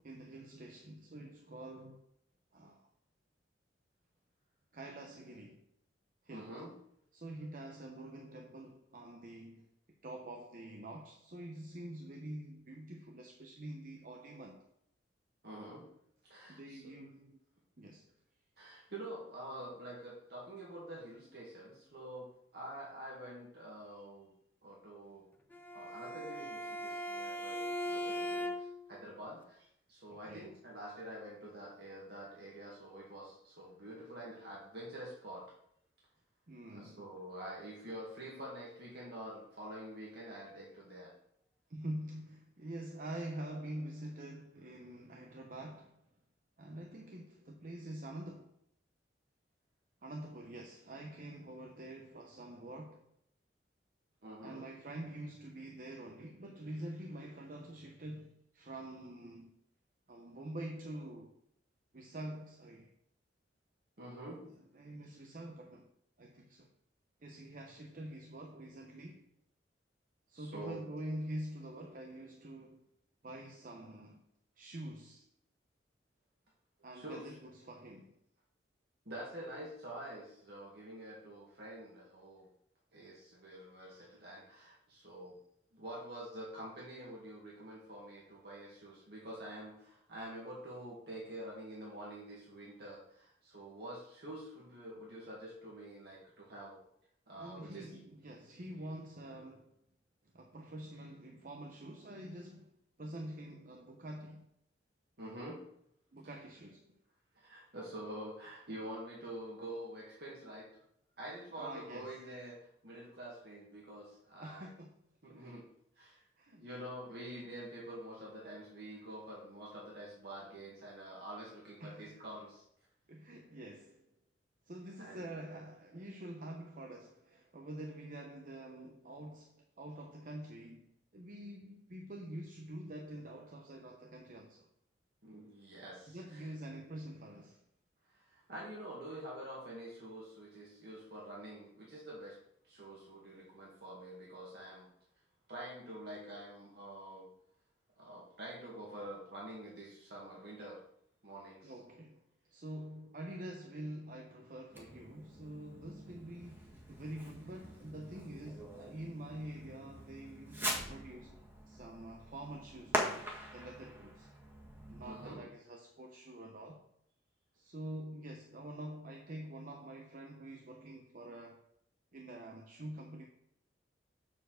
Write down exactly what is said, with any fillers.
in the hill station. So it's called uh, Kailasagiri hill. Uh-huh. So it has a Murugan temple on the top of the mountain. So it seems very beautiful, especially in the odd month. Uh-huh. They So, give, yes. you know, uh, like uh, talking about the hill stations, so I I went uh, uh, to uh, Anantagiri Hills, which is nearby located in Hyderabad. So I think Okay. and last year I went to the uh, that area, so it was so beautiful and adventurous spot. Uh, Hmm. So I, if you're free for next weekend or following weekend, I'll take you there. Yes, I have been visited in Hyderabad, and I think it, the place is Anand, Anantapur. Yes, I came over there for some work, and Mm-hmm. my friend used to be there only. But recently, my friend also shifted from um, Mumbai to Visag. Sorry, Mm-hmm. the name is Visakhapatnam. I think so. Yes, he has shifted his work recently. So before So going his to the work, I used to buy some shoes and shoes. weather boots for him. That's a nice choice. So giving it to a friend who is well well settled. And so, what was the company would you recommend for me to buy a shoes? Because I am I am about to take a running in the morning this winter. So, what shoes would you, would you suggest to me, like to have, uh, And which is he, yes, he wants um, a professional informal shoes. I just present him a Bugatti, mm-hmm. Bugatti shoes. So you want me to go expense, right? I just want to Ah, go in yes. the middle class range because I, you know, we Indian people most of the times we go for most of the times bargains and uh, always looking for discounts. Yes. So this is And a, a usual habit for us. Whether we are in the um, out out of the country, we people used to do that in the outside of the country also. yes. That gives an impression for us. And you know, do you have of any shoes which is used for running? Which is the best shoes would you recommend for me? Because I am trying to like I am uh, uh, trying to go for running this summer winter mornings. Okay. So Adidas will I prefer for you. So this will be very good. But the thing is, uh, in my area, they used to produce some uh, formal shoes only, the leather boots, not the Mm-hmm. like a sports shoe and all. So yes, uh, one of I take one of my friend who is working for a in a shoe company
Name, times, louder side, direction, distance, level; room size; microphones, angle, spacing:
voice 1, 0.0-2.0 2.5-2.9 4.7-5.6 6.2-6.6 7.1-9.7 10.0-14.7 16.3-17.4 17.8-18.1 30.1-30.6 36.5-37.0 41.7-46.0 46.6-48.5 50.0-53.1 54.4-59.6 60.1-61.3 61.9-62.9 64.5-65.9 66.2-66.7 67.2-69.3 70.3-72.9 73.2-74.2 74.6-75.3 76.8-78.2 97.4-99.8 100.3-104.5 106.1-107.0 111.6-112.2 114.4-115.0 115.3-115.6 116.4-116.6 121.8-122.2 123.1-124.1 124.6-134.7 136.1-137.6 151.6-152.2 152.5-161.4 161.7-164.3 164.9-166.8 167.5-171.6 172.1-173.3, right 1 dB, 50° right, 0.8 m, -46 dB
voice 2, 6.3-6.7 15.4-15.8 16.3-16.8 18.6-24.3 24.6-25.2 25.7-35.4 36.6-41.1 54.2-54.6 64.0-64.4 70.3-70.9 76.9-77.2 79.1-82.5 82.9-85.4 85.7-96.8 97.3-97.9 105.2-105.6 107.3-110.7 111.2-114.7 115.2-115.6 116.0-116.2 116.5-122.6 125.0-125.2 135.2-136.4 138.1-142.4 142.6-144.9 145.5-147.3 148.0-150.8 151.2-151.7 165.0-165.4, right 1 dB, 65° right, 2.1 m, -47 dB
Bowed string instrument, 25.5-28.9, equal, 10° left, 0.7 m, -39 dB
Fireworks, 154.7-165.4, equal, 15° right, 1.6 m, -43 dB
7.2 x 4.5 x 6.4 m
head